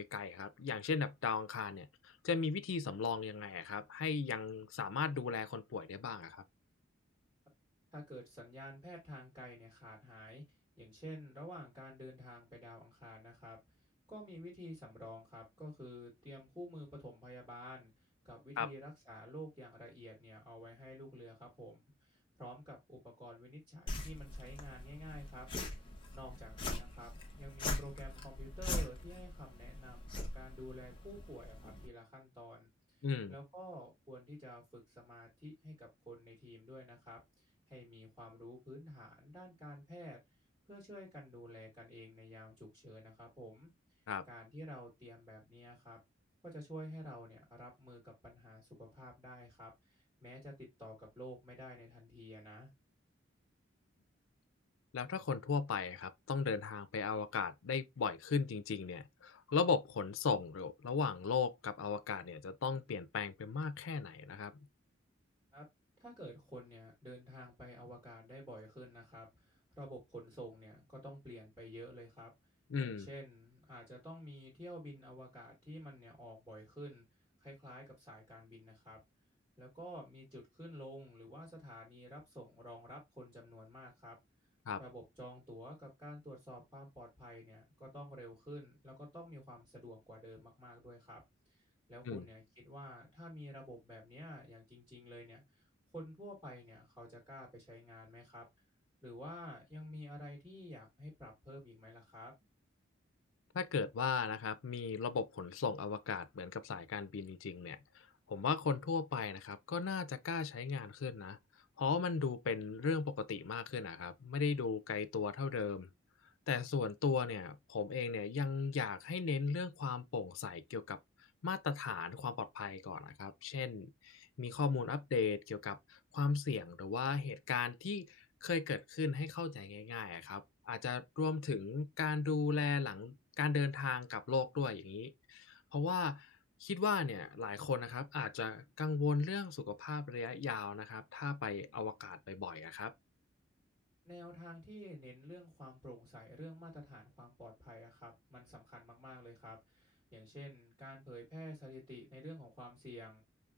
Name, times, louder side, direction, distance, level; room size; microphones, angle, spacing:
voice 1, 0.0-6.4 18.6-18.7 33.0-33.3 44.1-44.2 54.9-64.5 72.7-73.1 84.7-84.8 92.0-92.2 103.5-111.4 111.8-115.9 116.5-121.0 121.4-136.3 136.6-142.9, left 5 dB, 90° left, 0.4 m, -37 dB
voice 2, 7.9-10.5 10.8-13.6 14.1-25.5 26.1-40.2 40.7-43.7 44.3-46.0 46.4-52.7 65.5-65.7 66.0-72.3 72.8-77.1 77.4-79.0 79.6-84.2 84.8-91.2 91.5-95.7 95.9-98.4 99.0-102.3 144.1-153.2, equal, 15° right, 1.8 m, -51 dB
sound 1, 23.9-31.9, left 2 dB, 25° left, 0.7 m, -42 dB
5.0 x 2.8 x 2.4 m
head